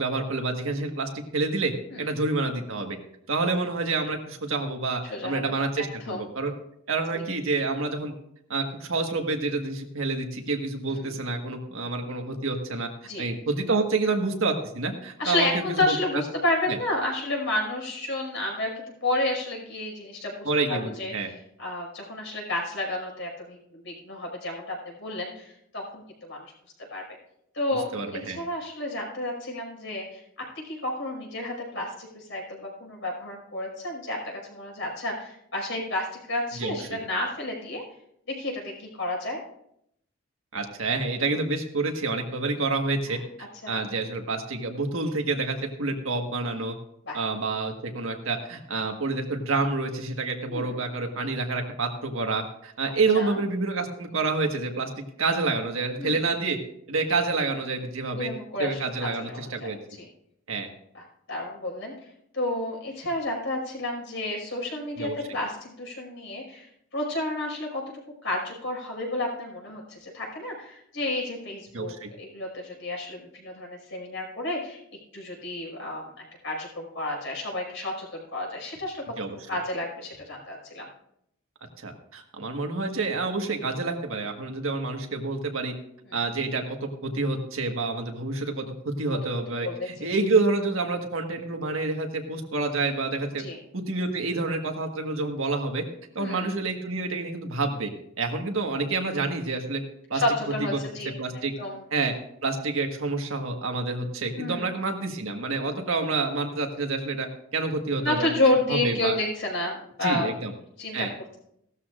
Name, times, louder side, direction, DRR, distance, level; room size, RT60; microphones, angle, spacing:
voice 1, 0.0-3.0 3.3-6.5 6.9-8.1 8.5-12.9 13.2-15.9 16.7-16.8 20.4-21.3 27.9-28.4 36.5-37.0 40.5-43.2 43.7-46.8 47.1-54.9 55.2-56.6 56.9-58.3 58.6-59.8 60.5-60.7 65.0-65.1 71.7-72.1 79.2-79.4 81.8-85.7 86.1-93.4 93.7-95.8 96.1-97.9 98.2-99.8 100.1-100.2 100.7-100.8 101.2-101.5 101.9-102.1 102.4-107.3 107.5-108.3 108.7-109.1 110.0-110.5 110.9-111.1, right 3 dB, 85° right, 3 dB, 1.6 m, -28 dB
voice 2, 5.1-6.2 7.1-7.3 10.9-11.1 13.0-13.3 15.2-21.1 21.6-26.5 26.9-27.0 27.5-30.2 30.6-37.8 38.3-39.4 43.1-43.2 43.6-43.8 47.1-47.2 50.5-50.8 53.1-53.4 56.0-56.2 58.2-60.1 60.9-61.9 62.3-66.7 66.9-67.8 68.2-79.0 79.5-80.9 86.1-86.2 89.6-90.1 93.4-93.6 96.2-96.5 100.1-101.8 104.3-104.7 108.0-110.3 110.8-111.1, left 2 dB, 70° left, -1 dB, 5.4 m, -31 dB
17.0 x 13.0 x 2.5 m, 0.75 s
head